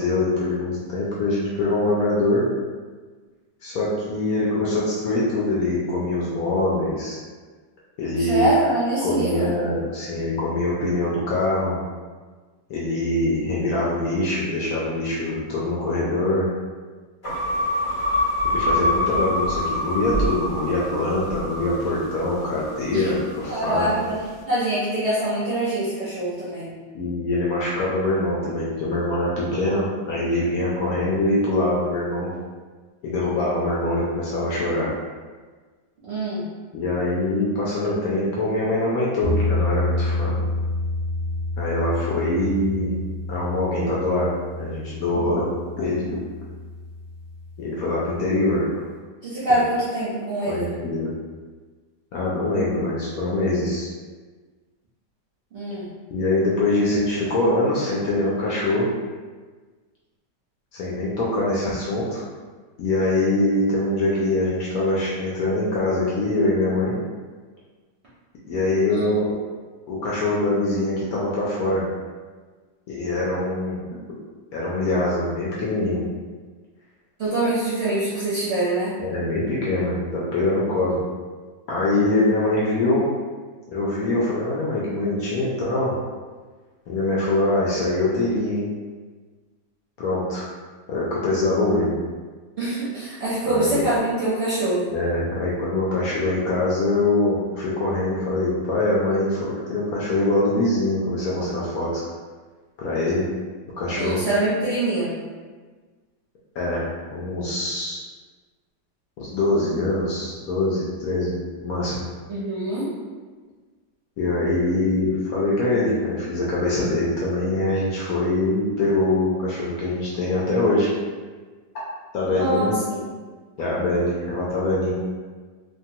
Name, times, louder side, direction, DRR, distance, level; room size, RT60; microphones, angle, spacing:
voice 1, 0.0-2.4 3.6-7.2 8.0-8.5 9.0-11.8 12.7-16.5 18.5-23.9 26.9-32.3 33.0-34.9 36.7-40.3 41.6-42.9 43.3-44.3 44.6-45.5 45.8-46.0 47.6-48.7 50.5-51.1 52.1-53.9 56.1-58.9 60.7-62.2 62.8-67.0 68.5-69.4 69.9-71.8 72.9-73.8 74.5-76.0 79.0-81.0 81.7-83.1 83.7-85.9 86.9-88.7 90.0-90.5 90.9-91.9 93.4-93.9 94.9-102.0 102.8-103.2 103.8-104.2 106.5-108.0 109.2-111.3 111.6-112.0 114.2-120.9 121.7-121.8 122.1-122.8 123.6-124.9, left 2 dB, 70° left, -6 dB, 0.9 m, -23 dB
voice 2, 8.2-9.5 22.9-23.1 23.5-24.2 24.5-26.7 36.0-36.5 49.2-50.7 55.5-55.9 68.9-69.1 77.2-78.9 92.6-94.9 103.9-105.2 112.3-112.9 122.3-123.0, right 1 dB, 55° right, -10 dB, 0.7 m, -24 dB
sound 1, 17.2-23.6, left 1 dB, 30° left, 0.6 m, -25 dB
sound 2, 39.2-48.1, left 2 dB, 90° right, 1.3 m, -29 dB
2.9 x 2.2 x 2.8 m, 1.4 s
omnidirectional pair, 1.9 m